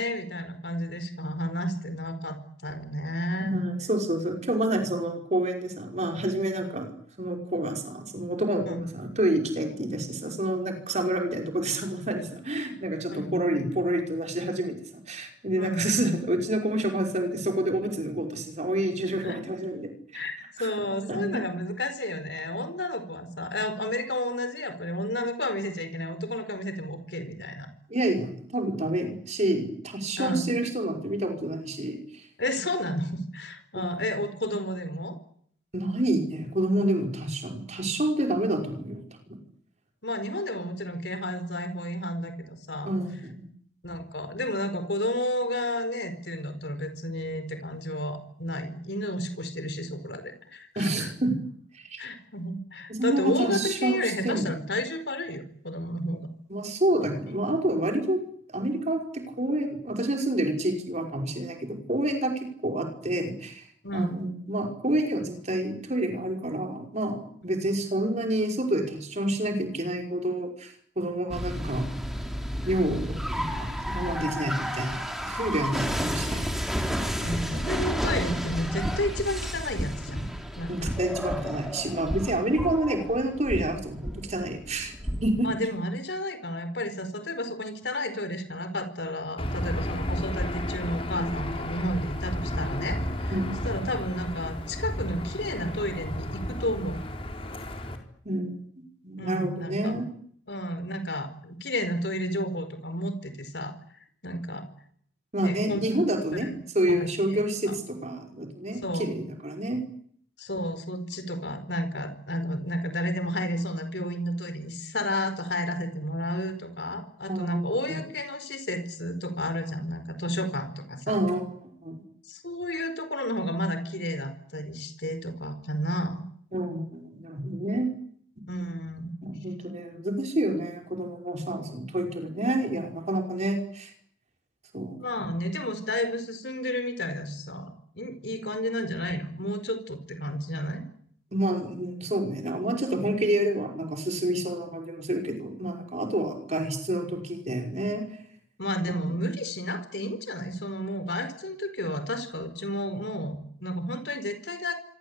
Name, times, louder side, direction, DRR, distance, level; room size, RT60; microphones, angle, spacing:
voice 1, 0.0-3.5 8.7-8.8 13.1-13.4 15.5-15.9 19.2-19.4 20.1-20.3 20.6-27.7 30.2-30.5 32.4-35.2 40.0-42.9 43.8-51.1 52.0-56.3 63.8-64.2 72.6-73.0 77.2-80.3 80.6-80.9 85.4-93.3 93.6-97.0 99.2-99.9 100.5-103.7 104.2-104.6 105.4-105.8 106.3-106.5 106.9-107.7 108.8-109.1 110.4-121.2 122.3-126.3 128.5-129.1 135.0-140.8 148.6-154.7, left 1 dB, 70° left, 10 dB, 4.7 m, -31 dB
voice 2, 3.4-6.9 7.2-14.8 15.1-19.9 20.6-21.4 27.9-32.0 33.7-33.9 35.7-39.0 39.3-39.4 42.9-43.4 50.8-51.3 51.9-52.0 52.9-54.5 56.5-58.2 58.5-63.6 63.9-71.8 72.7-76.5 77.4-77.5 80.7-84.9 85.2-85.5 93.3-93.6 98.2-98.6 99.0-100.1 105.3-106.5 106.8-109.8 117.3-118.0 121.1-122.0 126.5-127.9 129.2-133.9 134.7-135.0 141.3-148.1, right 1 dB, 40° right, 3 dB, 5.5 m, -28 dB
sound 1, 71.3-85.5, equal, ahead, 4.3 m, -32 dB
Aircraft / Engine, 89.4-98.0, left 1 dB, 30° left, 4.3 m, -33 dB
26.5 x 25.5 x 8.5 m, 0.63 s
head